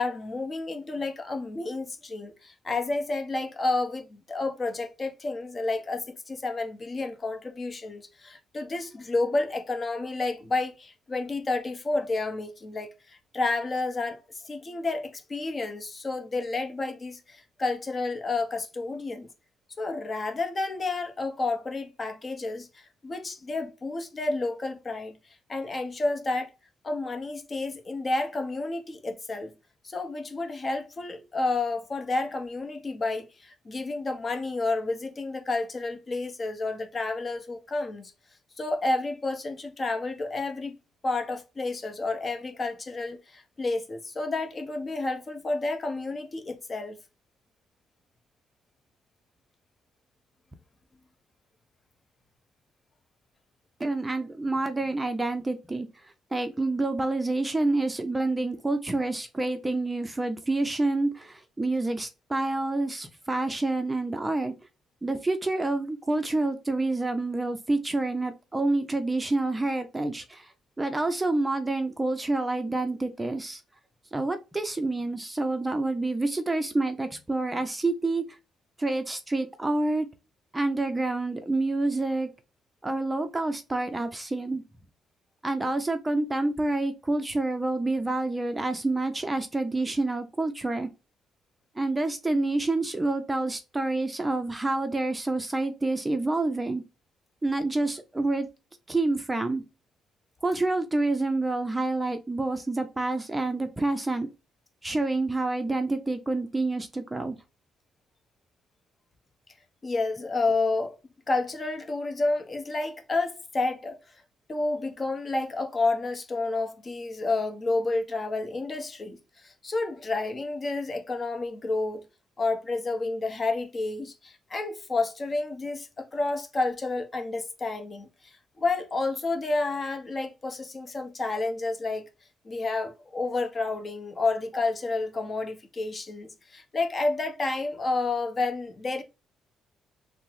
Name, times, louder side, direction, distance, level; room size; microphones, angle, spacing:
voice 1, 0.0-14.2 14.4-19.3 19.8-25.2 25.5-26.5 26.8-29.5 29.8-38.1 38.6-40.8 41.0-47.0 109.8-111.0 111.3-114.0 114.5-122.0 122.4-132.1 132.4-139.0, left 3 dB, 35° left, 0.7 m, -30 dB
voice 2, 53.8-55.9 56.3-64.5 65.0-70.5 70.8-73.6 74.1-78.2 78.8-80.1 80.5-82.3 82.8-84.6 85.4-90.9 91.8-96.8 97.4-98.5 98.9-99.6 100.4-104.3 104.8-107.4, right 2 dB, 15° right, 0.5 m, -28 dB
3.5 x 2.0 x 3.1 m
cardioid pair, 90°, 0 cm